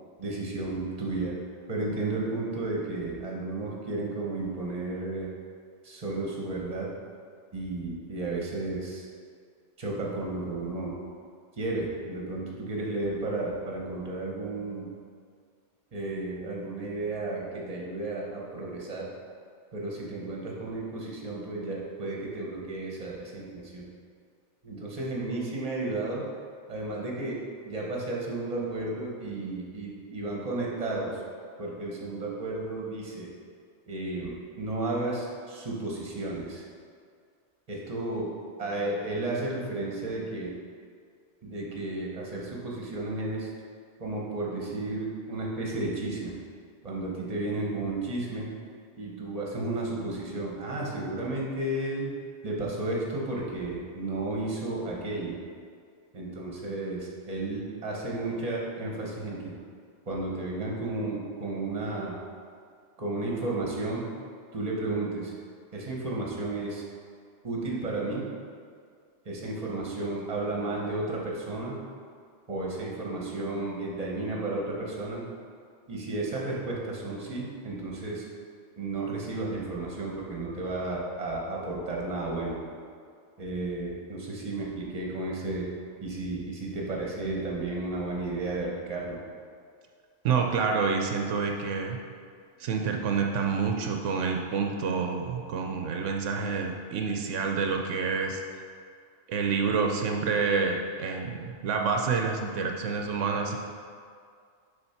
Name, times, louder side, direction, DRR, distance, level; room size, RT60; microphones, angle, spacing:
voice 1, 0.2-1.3 1.7-5.3 5.8-6.9 7.5-9.1 9.8-11.0 11.6-14.9 15.9-19.1 19.7-23.9 24.6-26.2 26.7-27.4 27.6-31.2 31.6-33.3 33.9-36.6 37.7-38.3 38.6-40.6 41.4-43.5 44.0-46.4 46.8-48.5 48.9-52.1 52.4-55.4 56.1-59.5 60.1-62.2 63.0-64.0 64.5-65.3 65.7-66.8 67.4-68.2 69.2-71.8 72.5-75.2 75.9-78.2 78.8-82.6 83.4-85.7 86.0-89.2, right 2 dB, 35° right, -3 dB, 1.2 m, -33 dB
voice 2, 90.2-92.0 92.6-98.4 99.3-103.6, right 5 dB, 85° right, 3 dB, 1.0 m, -28 dB
6.9 x 3.7 x 5.7 m, 2.1 s
omnidirectional pair, 1.2 m